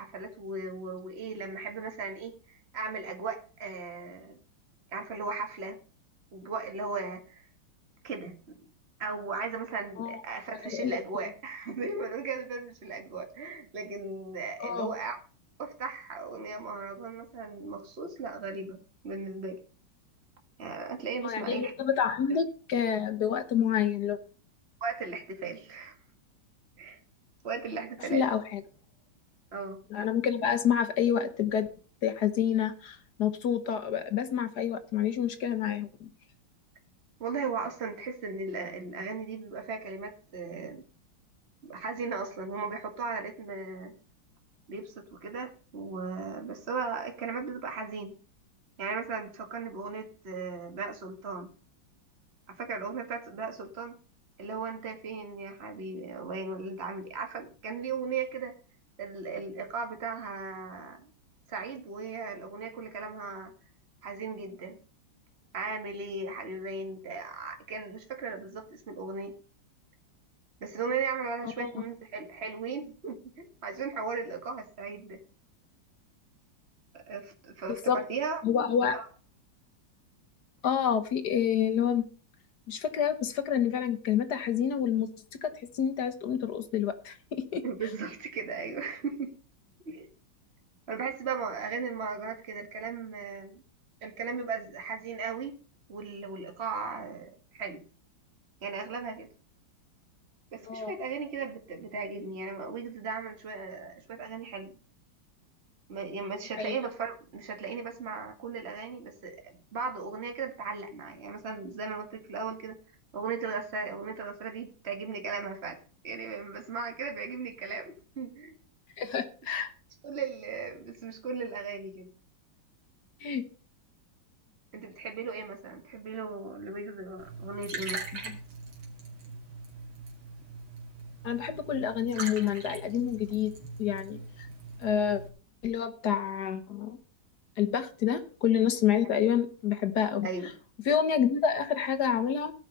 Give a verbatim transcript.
حفلات وايه لما احب مثلا ايه اعمل اجواء آه عارفه اللي هو حفله، اجواء اللي هو كده، او عايزه مثلا افرفش الاجواء دايما كده افرفش الاجواء. لكن اللي هو افتح اغنيه مهرجان مثلا مخصوص لا، غريبه بالنسبه لي. هتلاقيها مش يعني مرتبطة عندك بوقت معين، لو وقت الاحتفال وقت الاحتفالات حفلة أو حاجة. اه أنا ممكن أبقى أسمعها في أي وقت، بجد حزينة مبسوطة بسمع في أي وقت، معليش مشكلة معاهم. والله هو اصلا تحس ان الاغاني دي بيبقى فيها كلمات حزينه اصلا، هما بيحطوها على رتم بيبسط وكده، بس هو الكلمات بتبقى حزين. يعني مثلا بتفكرني باغنيه بهاء سلطان. فاكره الاغنيه بتاعت بهاء سلطان اللي هو انت فين يا حبيبي وين ولا انت عامل ايه؟ عارفه كان ليه اغنيه كده الايقاع بتاعها سعيد، وهي الاغنيه كل كلامها حزين جدا. عامل ايه يا حبيبي انت، كان مش فاكره بالظبط اسم الاغنيه، بس الاغنيه دي عملوا عليها شويه ميمز حلوين عشان حوار الايقاع السعيد ده. فافتكرتيها؟ هو هو اه في اللي هو مش فاكره، بس فاكره ان فعلا كلماتها حزينه، والموسيقى تحسي ان انت عايز تقومي ترقصي دلوقتي. بالظبط كده، ايوه. انا بحس بقى اغاني المهرجانات كده الكلام الكلام يبقى حزين قوي والايقاع حلو، يعني اغلبها كده. بس في شويه اغاني كده بتعجبني، يعني ويجز ده عمل شويه شويه اغاني حلوه. يعني مش هتلاقيني بتفرج مش هتلاقيني بسمع كل الاغاني، بس بعض اغنيه كده بتعلق معايا. يعني مثلا زي ما قلت لك في الاول كده اغنيه الغساله اغنيه الغساله دي بتعجبني كلامها فعلا، يعني بسمعها كده بيعجبني الكلام. مش كل بس مش كل الاغاني كده. انت بتحبي له ايه مثلا؟ بتحبي له لويجز اغنيه ايه؟ انا بحب كل الاغاني عموما بقى، القديم والجديد. يعني آه اللي هو بتاع البخت ده كل الناس سمعتها تقريبا، بحبها قوي. ايوه. وفي اغنيه جديده اخر حاجه عاملها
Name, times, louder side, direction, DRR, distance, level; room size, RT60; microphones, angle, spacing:
voice 1, 0.0-4.4 4.9-5.8 6.3-7.5 8.0-8.6 9.0-15.2 15.6-18.8 19.0-19.6 20.6-21.7 24.8-26.0 26.8-27.0 27.4-28.2 29.5-29.8 37.2-40.9 41.6-43.9 44.7-48.2 48.8-51.5 52.5-54.0 54.4-58.6 59.0-61.1 61.5-63.5 64.0-64.8 65.5-69.3 70.6-75.2 76.9-79.1 87.6-89.3 89.9-90.1 90.9-93.6 94.0-95.5 95.9-97.8 98.6-99.3 100.5-104.7 105.9-112.7 113.1-115.8 116.0-118.5 120.0-122.1 124.7-128.0 140.2-140.5, right 4 dB, 35° right, 4 dB, 1.9 m, -37 dB
voice 2, 14.6-14.9 21.2-24.2 28.1-28.6 29.9-31.7 32.0-36.1 71.6-71.7 77.9-78.0 78.4-79.0 80.6-82.0 82.7-85.1 85.4-87.6 100.6-100.9 106.6-106.8 119.0-119.7 123.2-123.4 128.2-128.4 131.2-133.5 133.8-134.2 134.8-135.2 135.6-137.0 137.6-140.3 140.9-142.5, left 8 dB, 60° left, 9 dB, 1.5 m, -28 dB
Liquid, 127.2-135.3, right 3 dB, 75° right, 3.1 m, -41 dB
16.0 x 5.8 x 5.5 m, 0.39 s
omnidirectional pair, 2.2 m